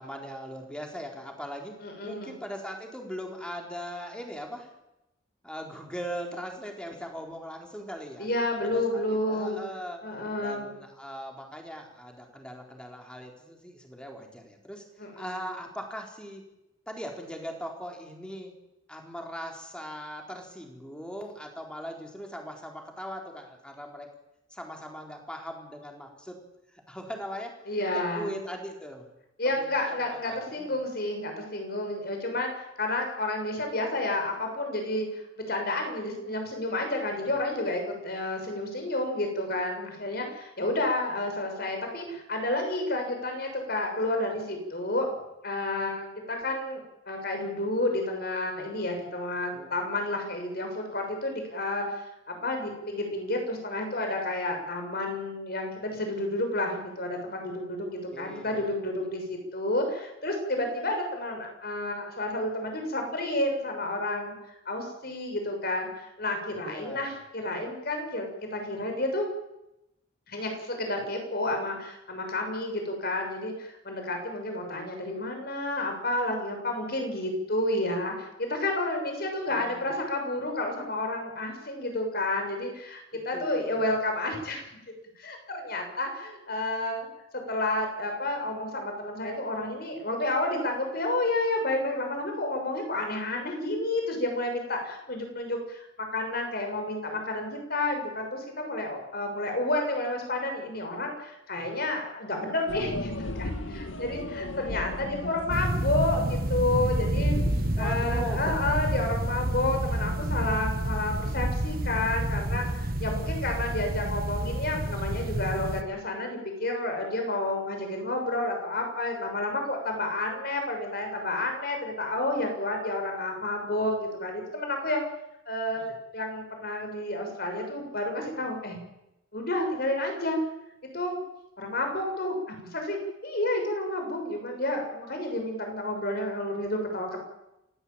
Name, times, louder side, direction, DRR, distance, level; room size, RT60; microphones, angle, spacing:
voice 1, 0.0-4.7 5.4-8.3 8.7-10.0 10.4-16.4 16.9-18.5 18.9-24.1 24.5-26.4 26.7-27.5 27.9-29.1 29.6-30.7 37.1-37.3 49.5-49.7 58.1-58.6 59.3-59.4 66.6-67.1 79.5-79.9 83.3-83.9 101.6-101.7 107.7-108.6 125.8-125.9, equal, 5° left, 2 dB, 4.3 m, -40 dB
voice 2, 1.8-2.3 8.2-9.6 10.0-10.7 15.0-15.5 27.7-28.3 29.4-35.1 35.4-45.1 45.4-46.8 47.1-51.9 52.3-64.3 64.6-69.3 70.3-84.7 85.2-87.1 87.5-107.4 107.8-125.0 125.5-128.8 129.3-130.4 130.9-131.2 131.6-137.2, left 2 dB, 55° left, 4 dB, 6.7 m, -30 dB
sound 1, 102.7-108.1, left 1 dB, 85° left, 2.2 m, -36 dB
sound 2, 105.5-115.8, right 1 dB, 50° right, 1.6 m, -29 dB
28.5 x 16.5 x 9.0 m, 0.90 s
head